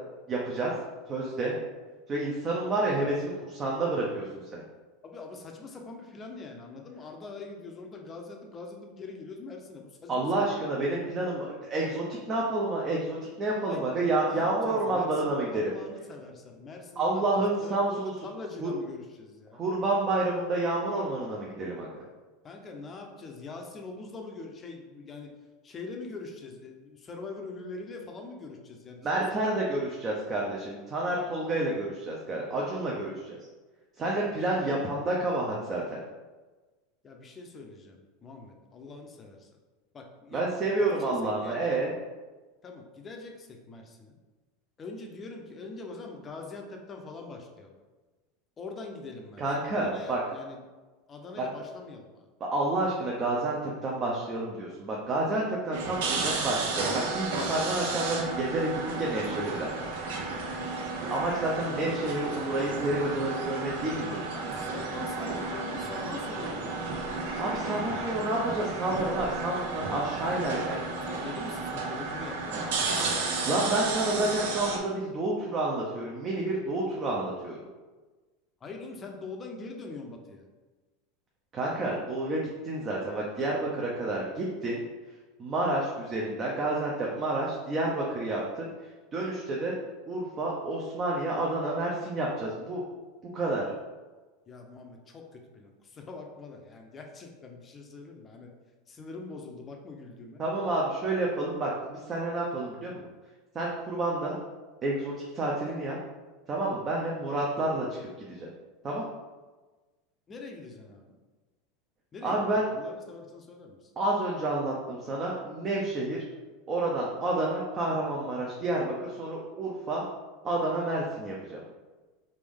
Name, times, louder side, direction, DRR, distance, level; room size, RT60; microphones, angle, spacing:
voice 1, 0.3-0.7 1.1-1.6 2.1-4.6 10.1-15.7 17.0-18.1 18.6-18.7 19.6-22.0 29.0-33.4 34.0-36.0 40.3-41.9 49.4-50.2 51.4-51.5 52.5-59.7 61.0-64.2 67.4-70.8 73.4-77.6 81.5-84.8 85.4-89.8 90.1-92.8 93.3-93.6 100.4-103.1 103.5-104.4 104.8-106.0 106.5-108.5 108.8-109.0 112.2-112.6 114.0-116.2 116.7-120.0 120.4-121.6, right 2 dB, 30° right, -3 dB, 0.6 m, -29 dB
voice 2, 5.0-10.9 13.7-13.9 14.2-17.2 17.6-19.6 22.4-25.3 25.6-29.1 29.5-29.7 34.6-34.7 37.0-39.5 39.9-41.6 42.6-44.2 44.8-47.8 48.6-50.6 51.1-52.3 64.3-67.0 70.8-73.5 78.6-80.4 94.5-98.6 98.9-100.4 110.3-111.2 112.1-113.9, left 3 dB, 30° left, 2 dB, 0.6 m, -43 dB
sound 1, 55.7-74.8, right 3 dB, 75° right, 0.6 m, -33 dB
3.4 x 2.6 x 3.5 m, 1.3 s
supercardioid pair, 115°, 0 cm